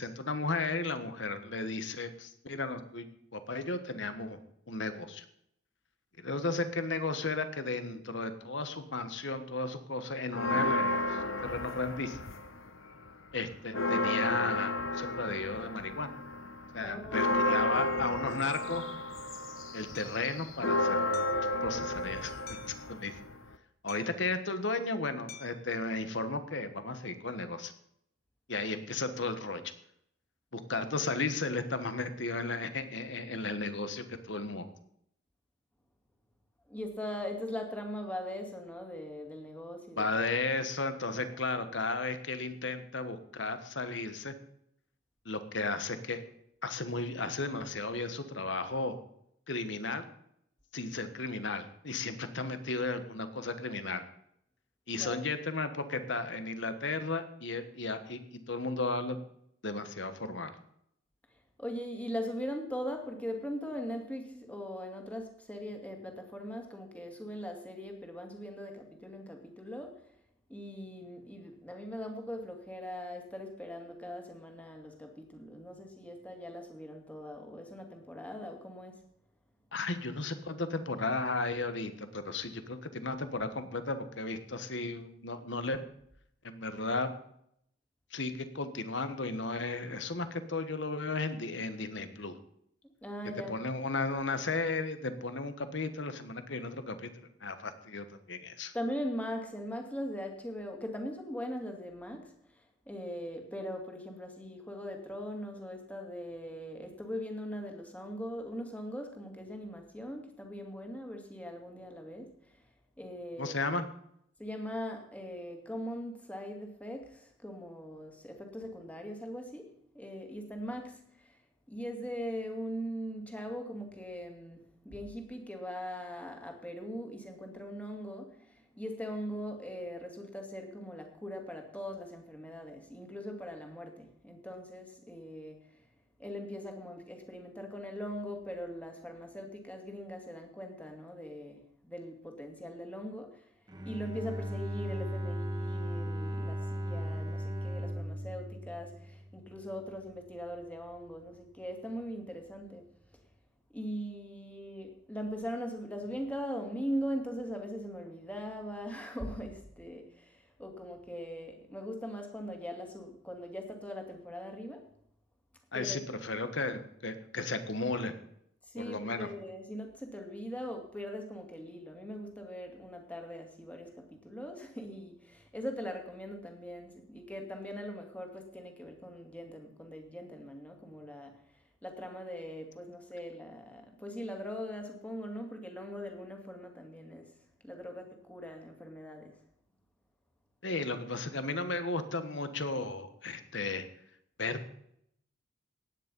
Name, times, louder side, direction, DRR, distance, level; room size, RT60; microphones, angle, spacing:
voice 1, 0.0-4.4 4.7-5.2 6.2-12.3 13.3-16.1 16.7-18.8 19.7-21.0 21.6-22.6 22.9-23.2 23.8-27.7 28.5-29.6 30.5-34.7 40.0-44.3 45.2-46.2 46.6-49.0 49.5-50.0 50.7-54.0 54.9-58.2 58.5-59.2 59.6-60.5 79.7-85.8 86.4-87.1 88.1-92.3 93.5-98.7 113.4-113.8 165.7-168.2 168.8-169.3 190.6-193.8 194.4-194.7, left 3 dB, 65° left, 10 dB, 1.4 m, -34 dB
sound 1, 10.3-12.7 13.1-23.5, left 1 dB, 90° left, 1.1 m, -32 dB
voice 2, 16.8-17.7 36.7-40.1 41.1-41.3 55.0-55.2 61.6-70.0 70.5-79.0 93.0-93.5 98.7-112.6 113.0-113.6 114.4-121.4 121.7-135.8 136.2-143.5 143.8-152.9 153.7-164.9 165.7-166.0 168.6-181.3 181.8-187.3 187.6-189.4, equal, 5° left, 3 dB, 2.2 m, -41 dB
Hammer, 19.9-20.2 21.1-21.4 22.5-22.8 23.9-24.3 25.3-25.7, left 9 dB, 50° left, 1.1 m, -50 dB
Bowed string instrument, 143.7-149.6, equal, 20° right, 1.5 m, -37 dB
16.0 x 10.0 x 5.4 m, 0.72 s
head